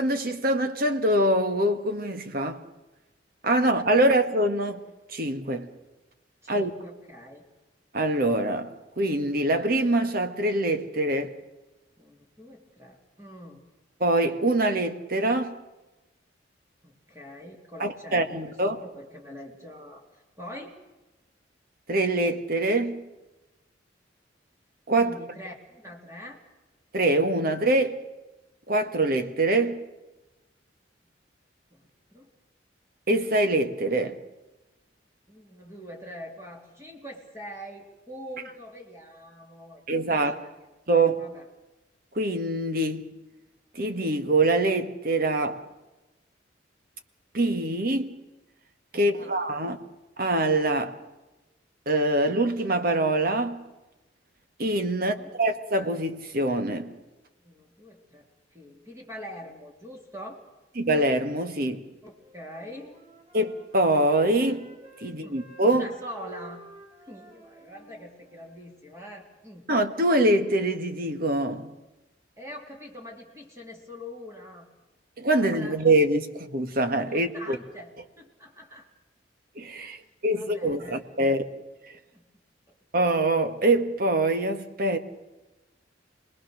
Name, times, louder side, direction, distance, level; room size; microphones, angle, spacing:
voice 1, 0.0-2.6 3.4-4.8 5.1-5.7 6.5-6.7 7.9-11.3 14.0-15.6 17.8-18.8 21.9-23.0 24.9-25.1 26.9-28.0 28.7-29.8 33.1-34.2 39.9-40.4 40.9-41.2 42.1-43.1 43.7-45.6 47.3-48.2 48.9-49.8 50.2-51.0 51.8-53.6 54.6-56.9 60.8-61.8 63.3-64.7 65.0-65.9 69.7-71.7 75.2-77.6 79.5-80.0 80.2-81.5 82.9-85.0, right 1 dB, 50° right, 1.7 m, -24 dB
voice 2, 6.4-7.4 12.0-13.6 16.8-20.7 24.9-26.4 31.7-32.3 35.3-40.6 41.2-41.5 48.9-49.3 54.9-55.3 57.4-60.4 62.0-62.9 65.0-65.4 65.7-66.6 67.1-69.7 72.4-74.7 75.3-75.8 77.1-78.9 80.3-81.0 82.1-82.3, equal, 15° right, 3.1 m, -44 dB
Wind instrument woodwind instrument, 62.2-65.1 65.3-68.6, equal, 35° right, 4.9 m, -49 dB
27.0 x 20.5 x 6.5 m
head